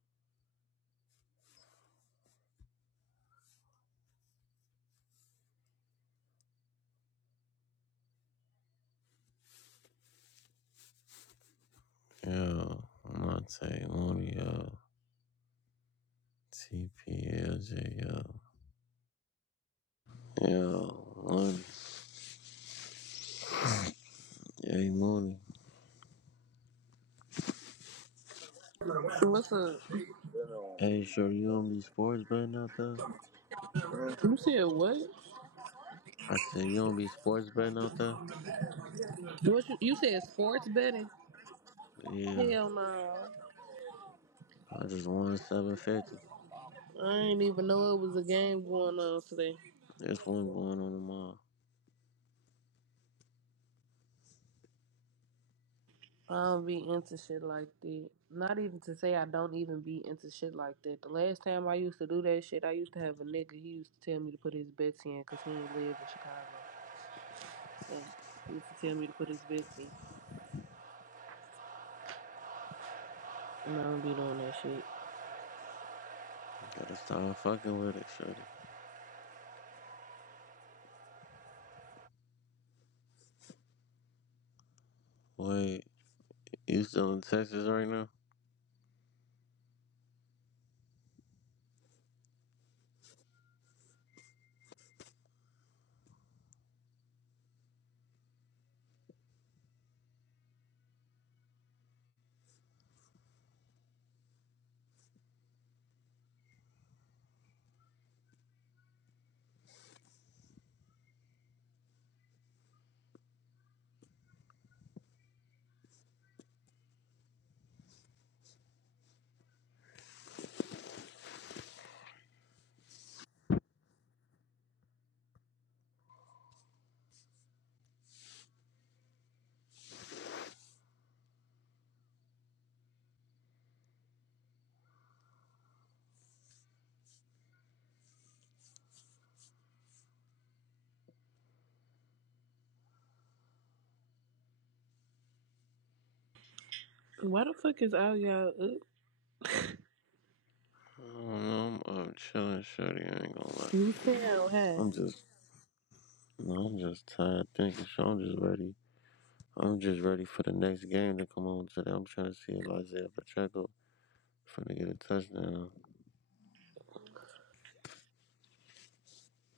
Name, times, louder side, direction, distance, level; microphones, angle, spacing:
voice 1, 12.2-14.8 16.5-18.3 20.1-25.4 27.3-28.7 29.1-29.2 30.8-33.0 36.3-38.2 42.0-42.5 44.7-46.0 50.0-51.4 67.8-68.3 70.3-70.7 76.6-78.4 83.4-83.5 85.4-85.8 86.7-88.1 93.0-93.1 109.7-109.9 119.9-122.2 122.9-123.6 128.2-128.4 129.8-130.5 151.0-154.3 154.8-155.2 156.4-158.7 159.6-163.1 163.4-163.7 164.5-165.7 167.8-168.0 168.7-169.2, left 5 dB, 55° left, 0.3 m, -36 dB
voice 2, 28.8-30.3 33.0-33.2 33.7-35.4 36.2-37.0 37.8-41.1 42.4-43.9 46.9-49.7 50.4-50.5 56.3-66.0 66.2-66.6 67.3-67.6 67.9-68.1 68.5-69.9 72.1-72.2 72.8-72.9 73.6-74.9 146.6-146.9 147.2-148.8 149.4-149.8 153.7-154.8 166.9-167.4, right 5 dB, 75° right, 0.5 m, -34 dB
voice 3, 30.3-31.9 32.2-32.4 32.7-34.6 35.0-37.3 37.6-37.7 38.0-42.7 43.1-46.8, right 1 dB, 15° right, 1.3 m, -50 dB
sound 1, 65.3-82.1, right 4 dB, 40° right, 1.3 m, -49 dB
head